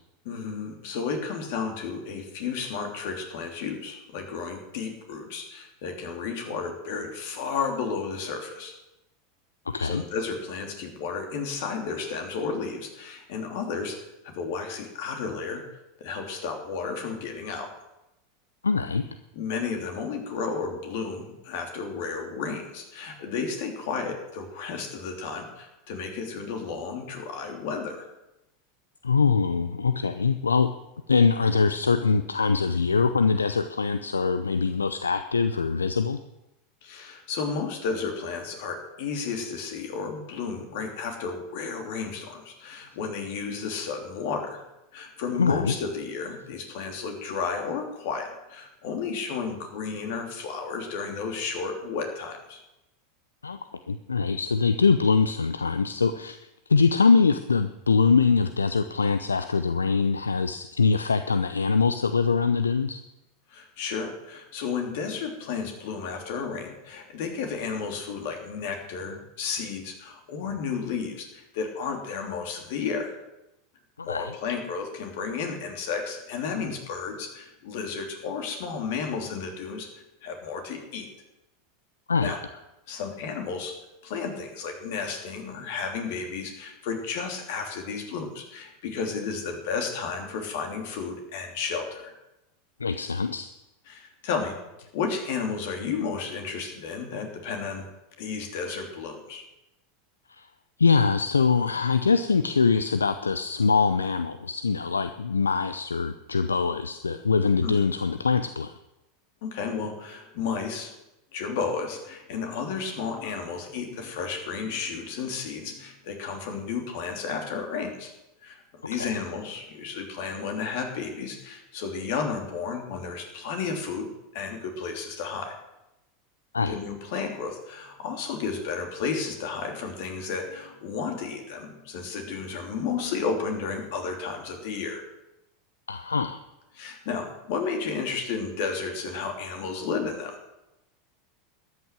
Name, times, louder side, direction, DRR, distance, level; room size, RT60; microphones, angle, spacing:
voice 1, 0.2-8.7 9.8-14.0 14.2-15.6 16.0-17.7 19.3-28.0 36.8-44.6 44.9-52.6 63.5-73.1 74.0-79.9 80.2-81.1 82.2-82.4 82.9-83.7 84.0-92.1 93.9-97.8 98.2-99.4 107.6-107.7 109.4-110.9 111.3-118.1 118.4-124.1 124.3-125.5 126.7-135.0 136.7-140.3, left 5 dB, 60° left, 3 dB, 3.2 m, -32 dB
voice 2, 9.7-10.0 18.6-19.0 29.0-30.7 31.1-36.2 45.4-45.7 53.4-53.6 53.9-56.4 56.7-63.0 74.0-74.3 82.1-82.3 92.8-93.5 100.4-100.5 100.8-108.7 119.0-119.1 126.5-126.8 135.9-136.4, left 5 dB, 85° left, 11 dB, 0.5 m, -23 dB
13.5 x 9.6 x 7.5 m, 0.93 s
figure-of-eight pair, 85°, 0 cm